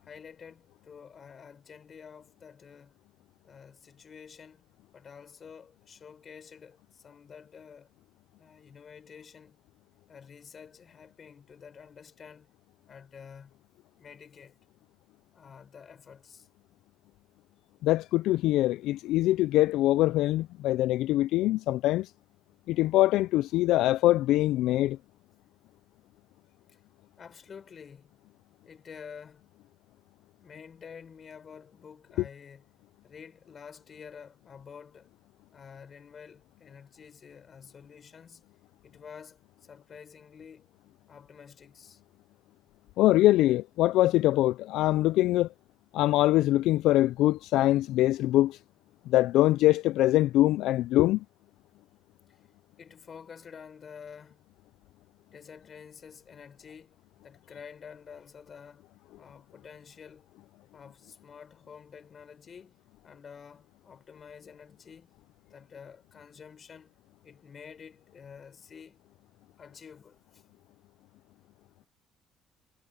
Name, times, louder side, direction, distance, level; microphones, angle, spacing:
voice 1, 0.0-3.0 3.4-4.6 4.9-7.9 8.4-9.6 10.1-12.5 12.9-13.6 14.0-14.6 15.3-16.5 26.7-26.8 27.2-28.1 28.6-29.5 30.4-32.7 33.0-35.1 35.5-38.4 38.8-40.7 41.1-42.0 52.3-52.4 52.8-54.5 55.3-57.0 57.2-58.9 59.2-60.3 60.7-62.8 63.0-65.1 65.5-66.9 67.2-69.0 69.6-70.4, left 6 dB, 30° left, 6.0 m, -49 dB
voice 2, 17.8-22.1 22.7-25.0 43.0-45.5 45.9-48.6 49.1-51.2, left 15 dB, 75° left, 0.3 m, -23 dB
cardioid pair, 165°, 0 cm